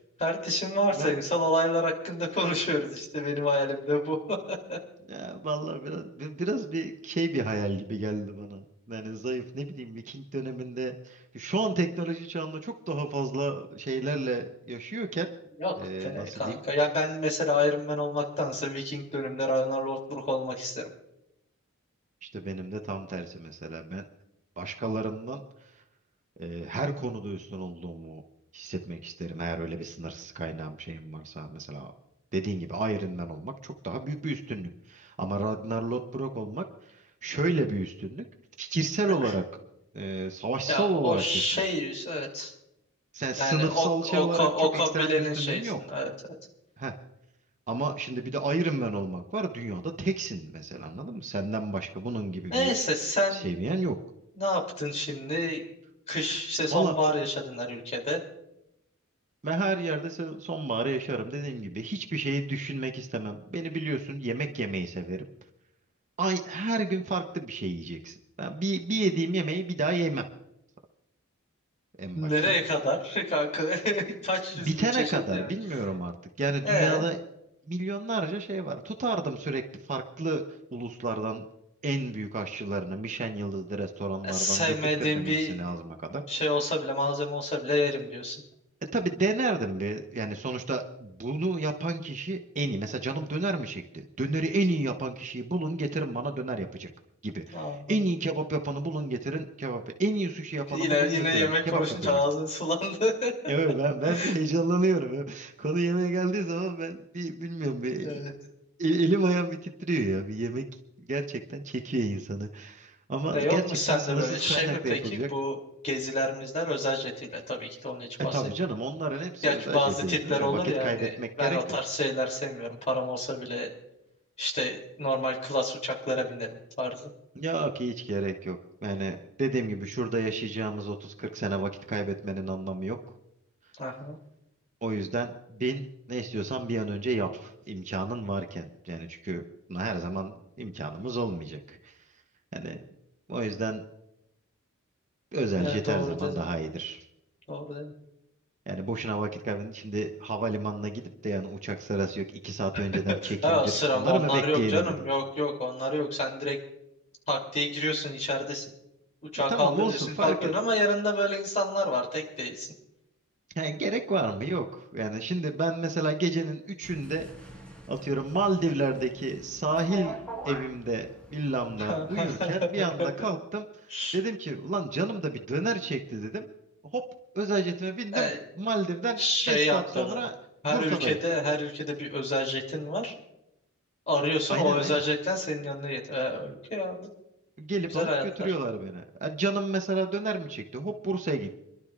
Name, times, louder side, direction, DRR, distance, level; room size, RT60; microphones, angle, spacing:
voice 1, 0.2-4.8 15.6-20.8 39.2-39.3 40.7-42.5 43.4-46.1 52.5-53.5 54.4-55.7 56.1-58.2 72.1-75.5 76.6-77.0 84.2-85.6 86.3-88.4 97.5-98.0 100.7-103.3 104.1-104.4 108.0-108.3 113.3-115.6 115.8-118.4 119.4-123.7 124.4-127.1 133.8-134.2 145.6-146.4 147.5-147.9 153.1-156.6 157.3-158.6 159.3-162.7 171.8-173.1 173.9-174.2 178.1-178.4 179.2-180.2 180.6-183.1 184.1-187.1 187.9-188.5, left 1 dB, 35° left, 2 dB, 2.8 m, -28 dB
voice 2, 5.1-15.3 15.8-16.6 22.2-24.0 24.6-25.4 26.4-28.2 28.5-31.9 32.3-36.6 37.2-38.2 38.6-39.4 39.9-41.2 41.5-41.6 43.1-44.5 44.7-45.8 46.8-46.9 47.7-52.7 53.3-54.0 56.7-56.9 59.4-65.2 66.2-70.3 72.0-72.4 74.7-76.1 76.4-77.2 77.7-79.6 79.9-80.4 80.7-81.4 81.8-86.2 88.9-96.9 97.2-102.2 103.5-108.1 108.8-110.6 111.1-115.3 118.3-121.6 127.4-133.0 134.8-139.4 139.7-141.9 142.5-142.8 143.3-143.8 145.3-147.0 148.7-154.9 159.5-160.5 163.6-167.3 167.9-170.2 170.4-173.7 174.1-176.5 176.9-177.0 177.3-178.3 178.6-180.3 180.7-181.2 184.5-185.0 187.6-191.6, right 2 dB, 35° right, 5 dB, 0.8 m, -31 dB
sound 1, 166.8-172.3, right 1 dB, 5° left, 1.5 m, -43 dB
28.0 x 12.0 x 2.4 m, 0.85 s
head